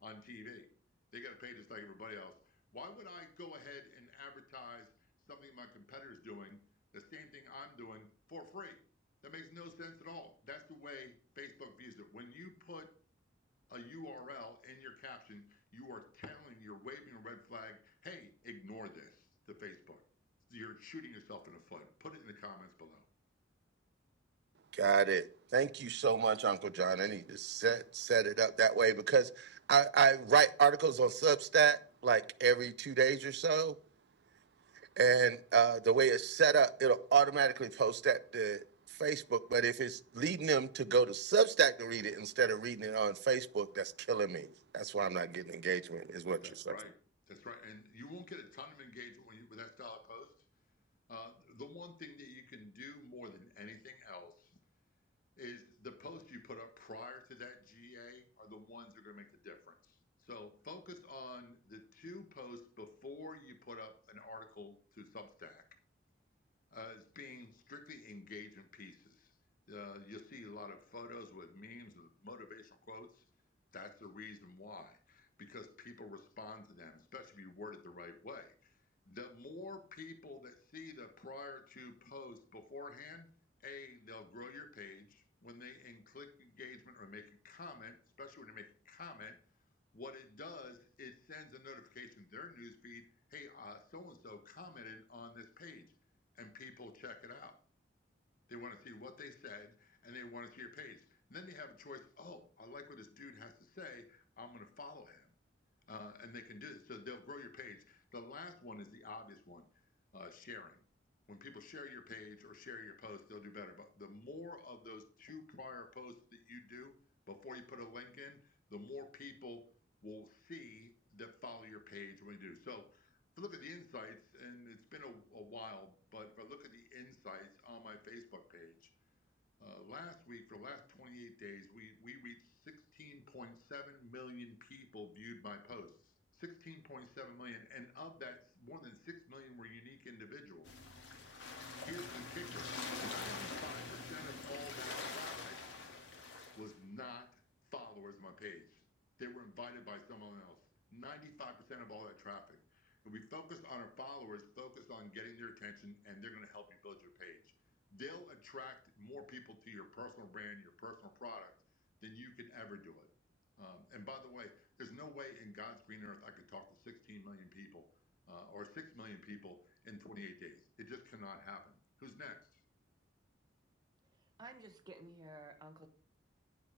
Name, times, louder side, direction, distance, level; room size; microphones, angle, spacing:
voice 1, 0.0-0.7 1.1-4.9 5.3-6.6 6.9-8.8 9.2-12.9 13.7-20.0 20.5-23.0 46.4-47.0 47.3-50.3 51.1-54.6 55.4-65.6 66.7-69.3 69.7-73.2 73.7-78.7 79.1-83.3 83.6-89.4 89.9-95.9 96.3-97.6 98.5-105.3 105.9-109.7 110.1-110.8 111.3-116.9 117.3-119.7 120.0-128.9 129.6-140.8 141.8-145.7 146.6-147.4 147.7-148.8 149.2-150.6 150.9-157.4 157.9-161.5 162.0-163.1 163.6-167.9 168.3-172.6, left 3 dB, 50° left, 1.3 m, -50 dB
voice 2, 24.7-25.3 25.5-33.7 35.0-38.6 39.0-44.5 44.7-46.4 46.7-46.8, right 6 dB, 60° right, 0.5 m, -30 dB
sound 1, 140.7-146.7, left 3 dB, 90° left, 2.2 m, -45 dB
voice 3, 174.4-175.9, right 2 dB, 25° right, 1.1 m, -53 dB
10.5 x 7.3 x 5.0 m
head